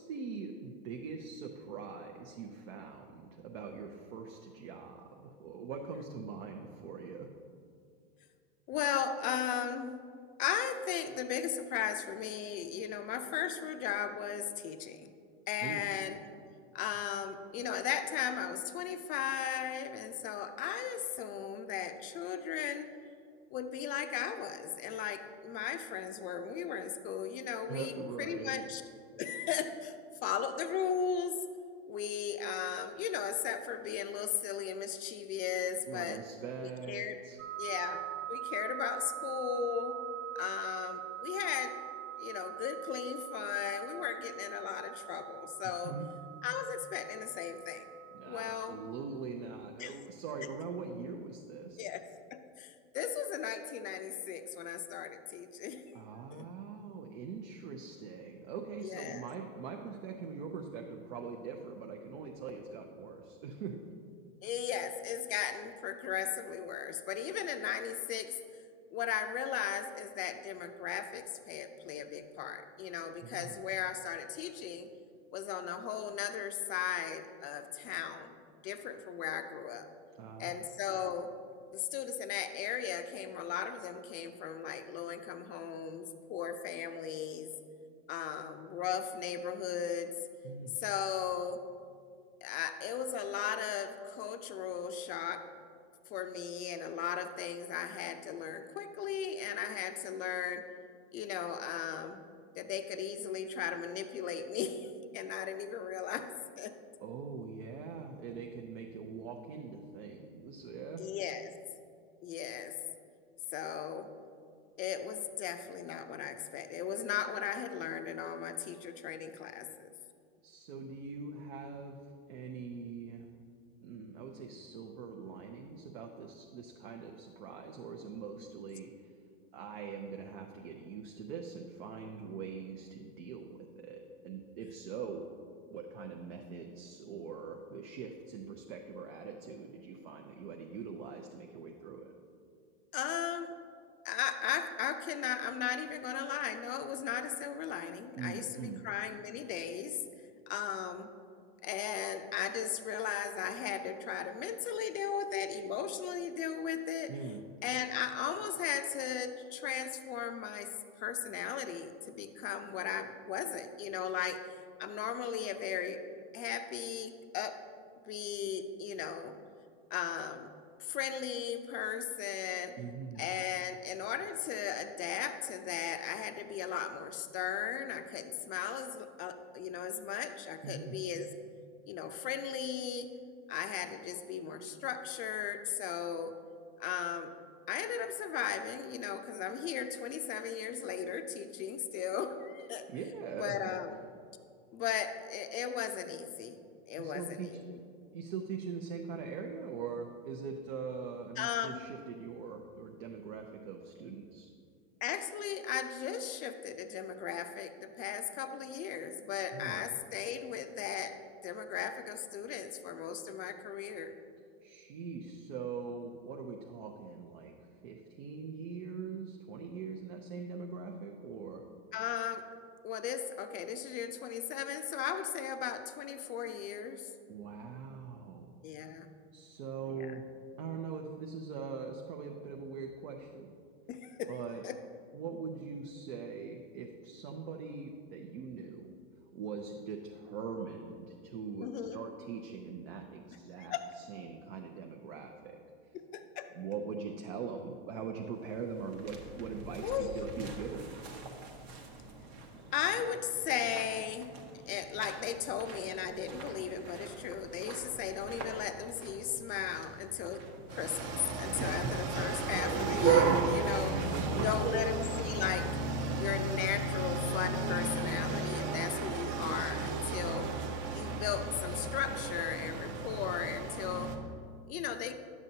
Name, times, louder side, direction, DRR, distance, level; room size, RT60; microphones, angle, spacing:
voice 1, 0.0-7.3 15.6-15.9 27.7-28.6 35.9-37.4 45.6-46.1 48.1-51.8 55.9-63.8 73.2-73.6 80.2-80.6 90.4-90.8 107.0-111.0 120.4-122.0 122.3-123.3 123.8-129.1 129.5-135.3 135.7-142.1 148.2-148.8 157.1-157.4 172.8-173.2 180.6-181.0 192.9-193.8 197.0-197.6 198.1-204.6 209.5-209.8 214.6-221.6 227.3-228.6 229.3-230.3 230.6-233.5 234.3-234.6 235.1-239.0 239.3-245.6 246.5-250.9 264.1-264.9, right 6 dB, 70° right, 2 dB, 0.7 m, -42 dB
voice 2, 8.7-9.9 10.4-15.1 15.5-16.2 16.7-22.9 23.5-28.8 29.2-30.0 30.2-31.4 31.9-36.2 36.6-37.2 37.6-38.0 38.3-40.0 40.4-41.7 42.2-46.0 46.4-47.9 48.2-48.8 49.8-50.0 51.8-52.0 52.3-55.8 56.3-56.5 58.8-59.2 64.4-68.4 68.9-74.9 75.3-78.3 78.6-79.9 80.4-81.3 81.7-87.5 88.1-90.1 90.8-91.6 92.4-95.5 96.1-100.6 101.1-102.2 102.6-106.3 106.6-106.7 111.0-111.5 112.2-112.8 113.5-114.1 114.8-119.9 142.9-143.5 144.0-150.0 150.5-151.1 151.6-157.1 157.6-160.7 161.0-166.0 166.3-167.6 168.0-169.3 169.9-170.5 170.8-172.8 173.2-181.3 181.9-183.1 183.5-186.3 186.8-187.3 187.7-192.8 193.4-194.0 194.7-196.6 196.9-197.8 201.4-201.8 205.0-211.1 211.4-214.1 221.9-222.5 222.8-227.1 228.6-229.1 229.9-230.0 233.9-234.3 234.6-234.8 241.6-242.0 243.6-243.9 246.1-246.5 249.8-250.1 252.7-254.3 254.7-260.4 260.7-265.7 266.2-270.5 270.9-274.1 274.7-275.1, left 9 dB, 25° left, 9 dB, 0.4 m, -37 dB
sound 1, 37.4-48.9, right 13 dB, 10° right, 1.1 m, -43 dB
sound 2, 248.3-266.6, right 2 dB, 85° right, 1.3 m, -48 dB
sound 3, 260.7-274.2, right 4 dB, 35° right, 0.7 m, -33 dB
11.0 x 7.2 x 2.7 m, 2.3 s
hypercardioid pair, 125°, 31 cm